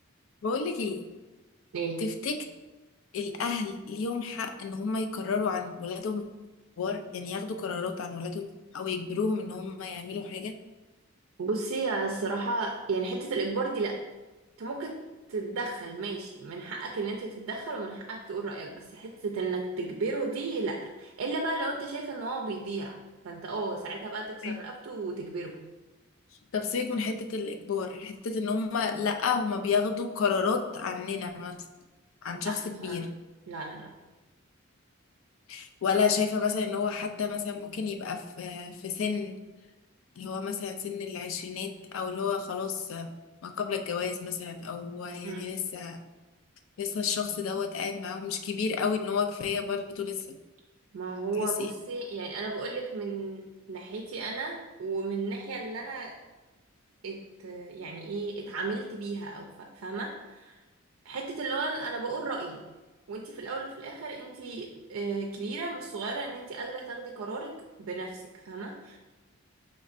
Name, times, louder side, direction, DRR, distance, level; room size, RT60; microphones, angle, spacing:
voice 1, 0.4-1.1 2.0-2.4 3.1-6.2 6.8-10.6 24.4-24.6 26.5-31.6 32.2-33.1 35.5-39.4 40.2-43.1 43.4-46.0 46.8-50.2 51.4-51.7, left 5 dB, 70° left, 6 dB, 0.4 m, -31 dB
voice 2, 1.7-2.0 11.4-14.0 14.6-23.0 23.2-25.6 32.3-33.0 33.5-33.9 45.2-45.5 50.9-56.1 57.0-60.6 61.0-62.6 63.1-69.0, right 3 dB, 80° right, 0 dB, 0.4 m, -34 dB
5.2 x 3.1 x 2.5 m, 1.1 s
head